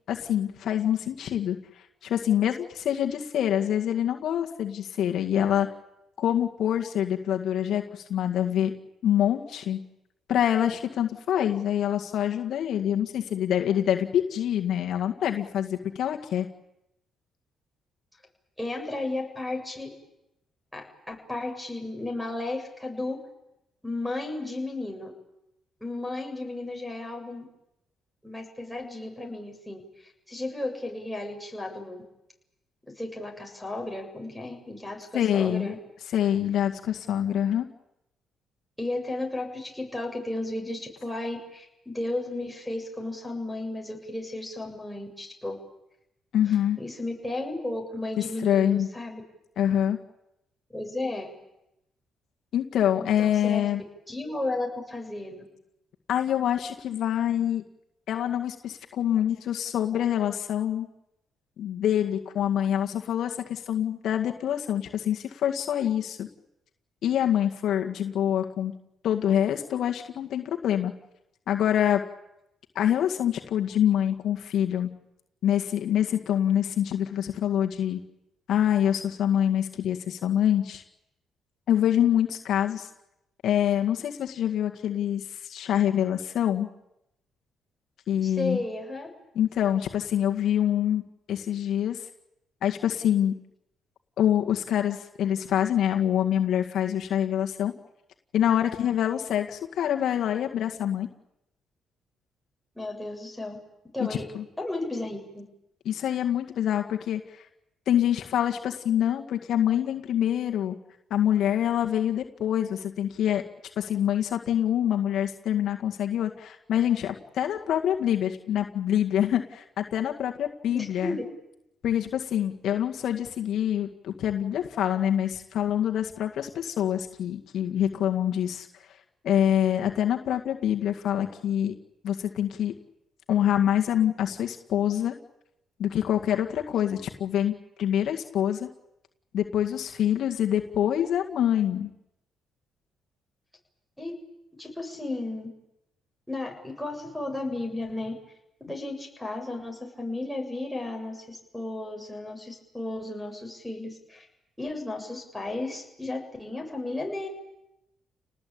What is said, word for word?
assim, faz um sentido. Tipo assim, mesmo que seja de cera, às vezes ele não gosta de cera e ela, como por ser depiladora já é acostumada a ver um monte, pra ela acho que tanto faz, aí ela só ajuda ele. Eu não sei se ele deve, ele deve pedir, né? Ela não deve fazer porque ela quer. Entra aí a parte a, a parte né, maléfica do mãe de menino. Mãe de menino já é algo mais pesadinho pra mim, assim. Você já viu aquele reality lá do, não sei o que lá com a sogra? Como que é? Ilhados com a sogra? Sei, sei, ilhados com a sogra, aham. E até no próprio TikTok tem uns vídeos tipo, ai, Deus me fez como sua mãe, mas eu queria ser sua mãe. Tipo, Uhum. isso me pega um pouco, mãe de menino, Estranho. sabe? Aham. Pois é. Então, Então, será que é... pediu ou ela tá fazendo? Aí eu acho que vai. Ela não especificou muito sobre a relação dele com a mãe. Ela só falou essa questão da depilação. Tipo assim, se for só isso e a mãe for de boa com todo o resto, eu acho que não tem problema. Agora, a relação, tipo, de mãe com filho, nesse, nesse tom, nesse sentido que você falou de ah, eu sou sua mãe, mas queria ser sua amante, eu vejo em muitos casos. É, não sei se você já viu aqueles chá revelação, que Sei, aham. então, tipo assim, eu vi um esses dias. Aí, tipo assim, o- os caras, eles fazem, né? O homem e a mulher faz o chá revelação. E na hora que revela o sexo, o cara vai lá e abraça a mãe. Meu Deus do céu. E, Então, tipo, aí, é muito bizarro. isso aí é muito bizarro, porque tem gente que fala, tipo assim, não, porque a mãe vem primeiro, a mulher, ela veio depois. Você tem que, é, tipo assim, mãe só tem uma, mulher se terminar consegue outra. Mas, gente, até na própria Bíblia, na Bíblia, até na própria Bíblia. Porque, tipo assim, eu não sou de seguir o que a Bíblia fala, né? Mas falando das próprias pessoas que, que reclamam disso. É, até na própria Bíblia fala que você tem que honrar mais a, a sua esposa do que qualquer outra coisa. Tipo, vem primeiro a esposa, depois os filhos e depois a mãe. E, tipo assim, na, igual você falou da Bíblia, né? Quando a gente casa, a nossa família vira a nossa esposa, nosso esposo, nossos filhos. E os nossos pais já têm a família dele.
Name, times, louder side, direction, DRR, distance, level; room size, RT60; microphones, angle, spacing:
voice 1, 0.1-5.7 6.2-8.7 9.0-9.8 10.3-16.5 35.1-35.7 36.1-37.7 46.3-46.8 48.2-48.9 49.6-50.0 52.5-53.8 56.1-57.6 58.1-60.9 61.6-66.3 67.0-68.7 69.0-70.9 71.5-72.0 72.8-74.9 75.4-78.0 78.5-80.8 81.7-82.9 83.4-86.7 88.1-88.6 89.4-91.0 91.3-92.1 92.6-93.3 94.2-97.7 98.3-101.1 104.0-104.1 104.3-104.4 105.9-107.4 107.9-110.8 111.1-113.4 113.8-121.2 121.8-128.7 129.2-131.7 132.0-132.7 133.3-135.1 135.8-138.7 139.3-141.9, left 10 dB, 70° left, 4 dB, 2.0 m, -26 dB
voice 2, 18.6-19.9 20.7-23.2 23.8-25.1 25.8-27.5 28.2-32.0 32.8-35.8 38.8-45.6 46.5-49.2 50.7-51.3 53.2-53.6 54.1-55.4 88.2-89.1 102.8-103.6 103.9-104.2 104.6-105.4 120.7-121.2 144.0-144.1 144.6-145.5 146.3-148.1 148.6-154.3 154.6-157.3, left 2 dB, 5° left, 0 dB, 7.1 m, -34 dB
30.0 x 19.0 x 8.8 m, 0.85 s
cardioid pair, 90°, 0 cm